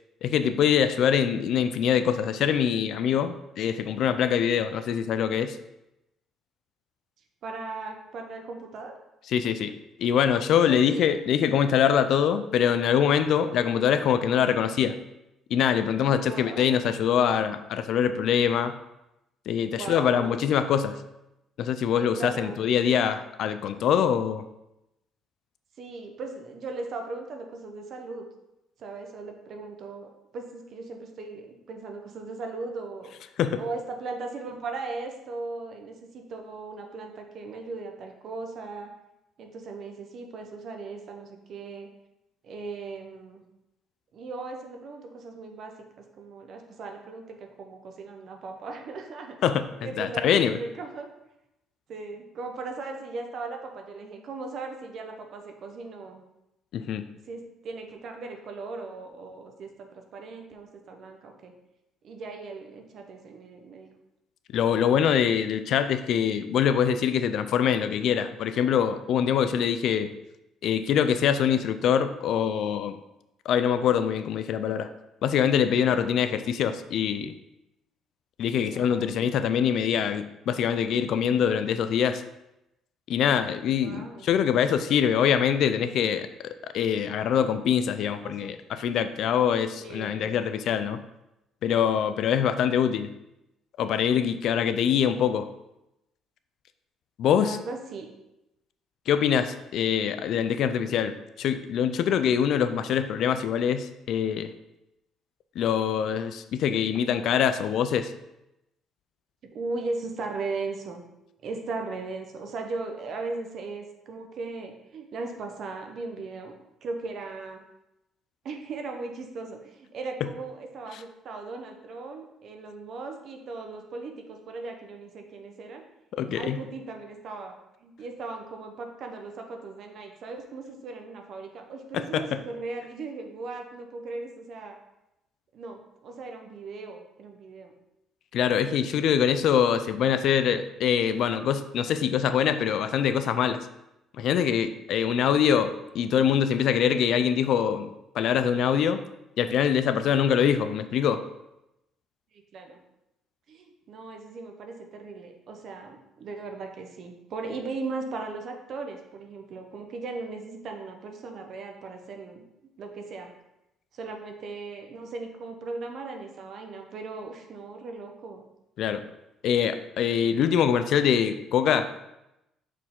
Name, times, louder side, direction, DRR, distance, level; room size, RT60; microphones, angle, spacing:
voice 1, 0.2-5.6 9.3-15.0 15.5-18.7 19.5-21.0 21.6-24.4 33.4-33.6 49.4-49.7 50.0-50.6 56.7-57.1 64.5-70.1 70.6-73.0 73.5-74.9 75.2-77.3 78.4-82.2 83.1-86.3 86.6-91.0 91.6-93.1 93.8-95.5 97.2-97.6 99.1-104.5 105.6-108.1 120.9-121.0 126.1-126.6 131.9-132.4 138.3-143.7 144.2-149.0 149.4-151.2 168.8-169.0 169.4-171.9, left 8 dB, 55° left, 11 dB, 0.3 m, -24 dB
voice 2, 7.4-8.9 10.7-11.0 16.2-16.8 19.7-20.3 21.9-22.6 25.8-28.2 28.8-33.1 33.6-38.9 39.4-41.9 42.4-43.4 44.1-45.7 46.2-49.4 49.8-51.1 51.9-56.2 57.3-61.5 62.0-63.9 78.7-79.2 83.8-84.3 88.2-88.5 89.8-90.4 97.4-98.1 109.5-111.0 111.4-116.5 116.8-117.6 118.4-125.8 126.3-127.5 127.8-134.7 135.5-137.7 152.3-152.8 153.5-162.5 162.8-163.3 163.9-168.4 170.1-170.4, right 3 dB, 40° right, 4 dB, 0.8 m, -38 dB
6.2 x 4.6 x 3.7 m, 0.90 s
cardioid pair, 180°, 0 cm